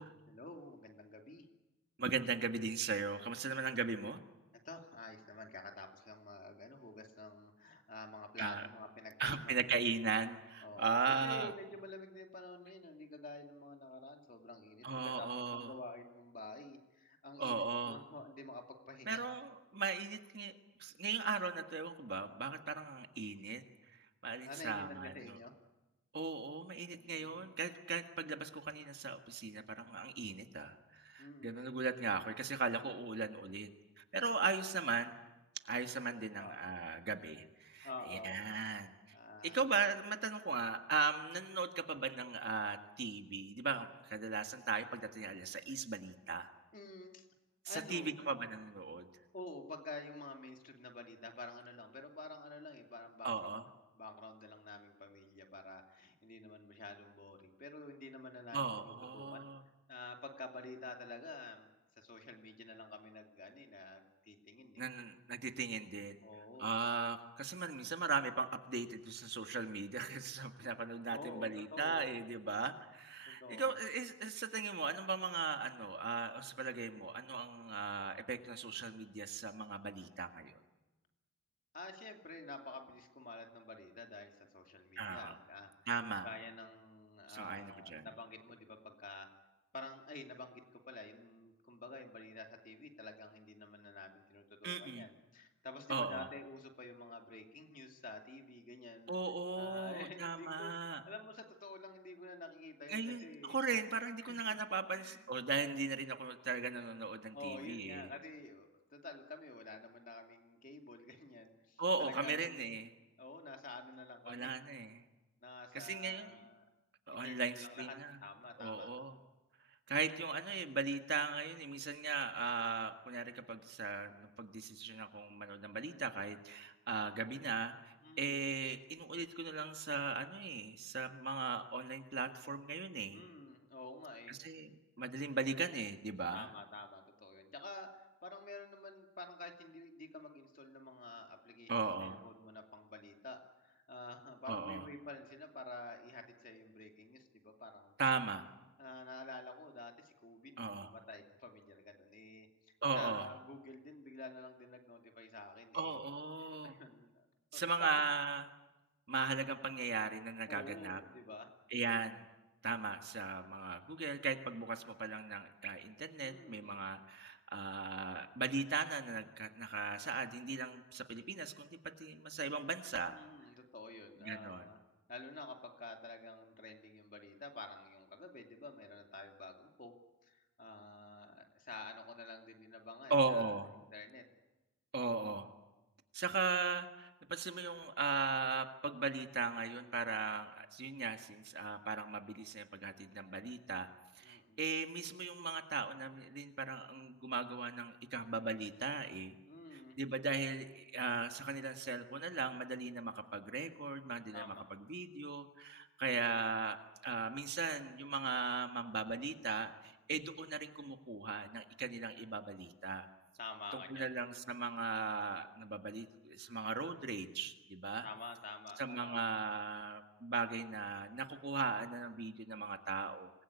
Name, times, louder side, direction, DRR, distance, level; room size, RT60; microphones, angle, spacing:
voice 1, 0.3-1.5 3.2-3.3 4.6-10.0 10.6-19.2 24.4-25.5 26.9-27.5 31.2-31.7 36.4-36.6 37.8-38.4 39.1-39.6 46.7-47.3 47.7-48.2 49.3-53.6 53.9-59.5 59.9-61.7 62.0-64.8 66.2-66.7 70.6-70.7 71.1-72.1 73.3-73.7 81.7-89.3 89.7-99.1 99.6-100.8 101.0-103.6 104.2-104.5 104.9-105.2 107.3-112.7 113.2-114.5 115.4-116.6 117.1-117.9 118.2-118.9 125.7-126.1 128.0-128.4 133.1-134.3 136.3-147.9 148.8-152.5 152.9-156.1 156.6-157.3 157.5-157.9 160.5-161.5 166.2-166.7 173.1-174.8 175.1-179.9 180.2-183.6 183.9-184.2 194.2-194.6 199.5-200.0 204.3-204.7 213.4-214.1 218.0-219.4, left 2 dB, 40° left, 4 dB, 2.6 m, -50 dB
voice 2, 2.0-4.2 8.4-8.6 9.2-11.5 14.8-15.7 17.4-18.0 19.1-20.5 20.8-23.6 24.2-25.4 26.1-33.7 34.0-35.1 35.6-38.9 39.4-46.5 47.6-49.1 53.2-53.6 58.5-59.6 64.8-66.2 66.6-80.5 85.0-85.4 85.9-86.3 87.3-88.0 94.6-95.1 95.9-96.2 99.1-101.0 102.9-108.1 111.8-112.9 114.3-115.0 115.7-116.4 117.1-118.2 118.6-119.1 119.9-133.2 134.3-136.5 141.7-142.2 144.5-144.8 148.0-148.4 150.6-150.9 152.8-153.3 155.7-156.7 157.5-158.5 159.1-161.0 161.7-162.3 162.6-173.2 174.2-174.7 183.1-183.7 184.9-185.5 186.1-193.9 194.2-199.4 199.7-213.1 213.9-218.1 218.8-223.3, right 4 dB, 55° right, 6 dB, 1.7 m, -38 dB
26.0 x 20.5 x 9.7 m, 1.0 s
head